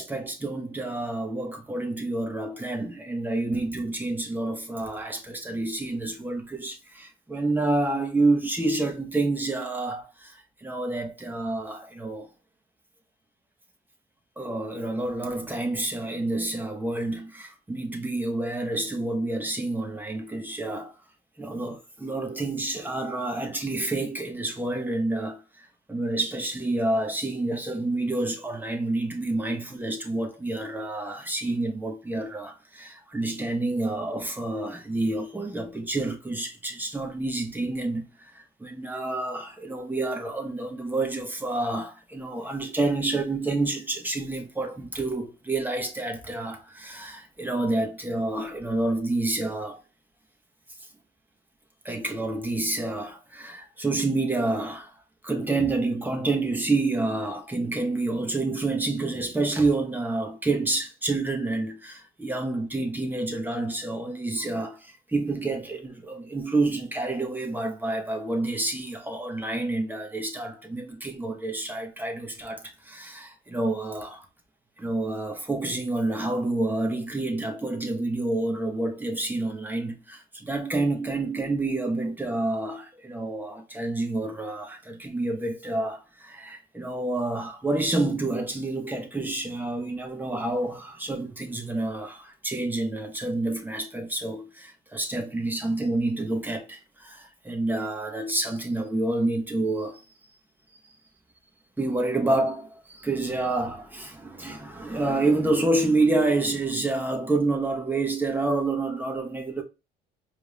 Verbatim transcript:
aspects don't uh, work according to your uh, plan, and uh, you need to change a lot of uh, aspects that you see in this world. Because when uh, you see certain things, uh, you know that uh, you know uh, you know, a lot, a lot of times uh, in this uh, world, we need to be aware as to what we are seeing online, because uh, you know a lot, a lot of things are uh, actually fake in this world, and uh, when we're especially uh, seeing uh, certain videos online, we need to be mindful as to what we are uh, seeing and what we are uh, understanding uh, of uh, the whole uh, picture, because it's, it's not an easy thing. And when uh, you know we are on the, on the verge of uh, you know understanding certain things, it's extremely important to realize that uh, you know that uh, you know a lot of these uh, like a lot of these uh, social media content that you content you see uh, can can be also influencing, because especially on uh, kids, children, and young teen, teenage adults, uh, all these uh, people get in, influenced and carried away by, by, by what they see o- online, and uh, they start mimicking, or they try try to start you know uh, you know uh, focusing on how to uh, recreate that particular video or what they've seen online. So that kind of can can be a bit uh, you know uh, challenging, or uh, that can be a bit uh, you know uh, worrisome to actually look at, because uh, we never know how certain things are gonna change in uh, certain different aspects. So that's definitely something we need to look at, and uh, that's something that we all need to uh, be worried about, because uh, uh, even though social media is is uh, good in a lot of ways, there are a lot, a lot of negative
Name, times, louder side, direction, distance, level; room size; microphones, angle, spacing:
voice 1, 0.0-12.3 14.4-20.9 21.4-49.8 51.8-54.9 55.2-74.2 74.8-100.0 101.8-109.6, right 2 dB, 10° right, 1.2 m, -28 dB
4.8 x 3.5 x 2.3 m
cardioid pair, 110°, 17 cm